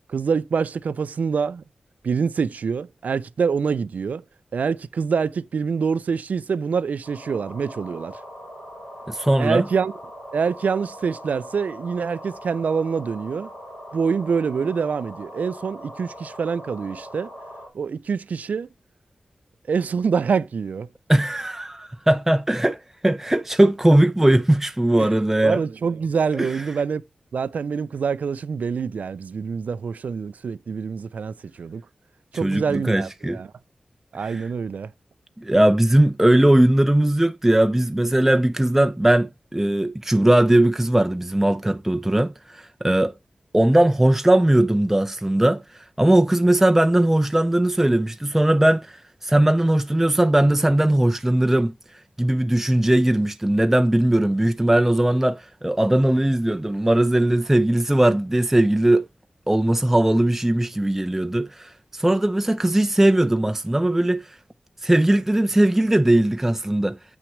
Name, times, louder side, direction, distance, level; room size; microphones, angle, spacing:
voice 1, 0.1-1.6 2.0-4.2 4.5-8.2 9.4-9.9 10.3-13.5 13.9-17.3 17.7-18.7 19.7-20.9 25.0-27.0 27.3-31.8 32.3-33.5 34.1-34.9, right 6 dB, 80° right, 0.4 m, -25 dB
sound 1, 7.0-17.7, equal, 65° left, 3.4 m, -41 dB
voice 2, 9.1-9.7 21.1-22.8 23.0-25.6 26.3-26.5 32.4-33.4 34.2-34.5 35.4-43.1 43.5-51.7 52.2-59.1 59.5-64.4 64.8-67.0, right 1 dB, 10° right, 0.4 m, -19 dB
8.2 x 5.9 x 3.2 m
wide cardioid pair, 75°, 3 cm